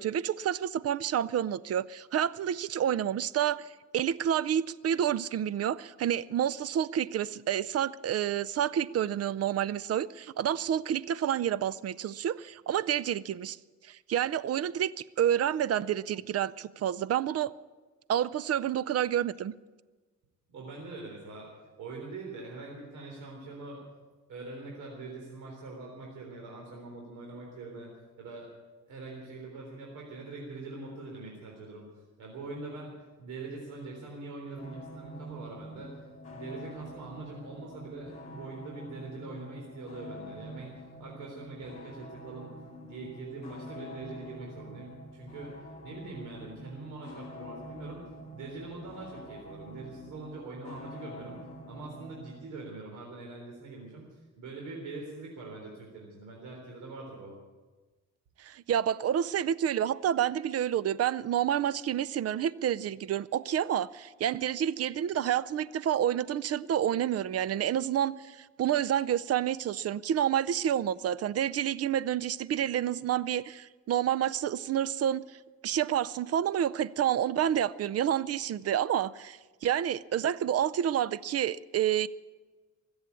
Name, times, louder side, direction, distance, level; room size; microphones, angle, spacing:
voice 1, 0.0-3.7 3.9-13.6 13.9-17.5 18.1-19.5 58.4-75.2 75.6-82.1, right 10 dB, 55° right, 0.6 m, -29 dB
voice 2, 20.5-21.5 21.8-23.8 24.3-27.9 28.2-28.5 28.9-31.9 32.2-32.9 33.2-36.0 36.3-40.7 41.0-42.5 42.8-48.0 48.3-51.4 51.7-57.3, right 3 dB, 80° right, 3.7 m, -43 dB
sound 1, 34.6-52.4, equal, 25° left, 4.4 m, -46 dB
21.5 x 7.9 x 8.3 m
cardioid pair, 90°, 30 cm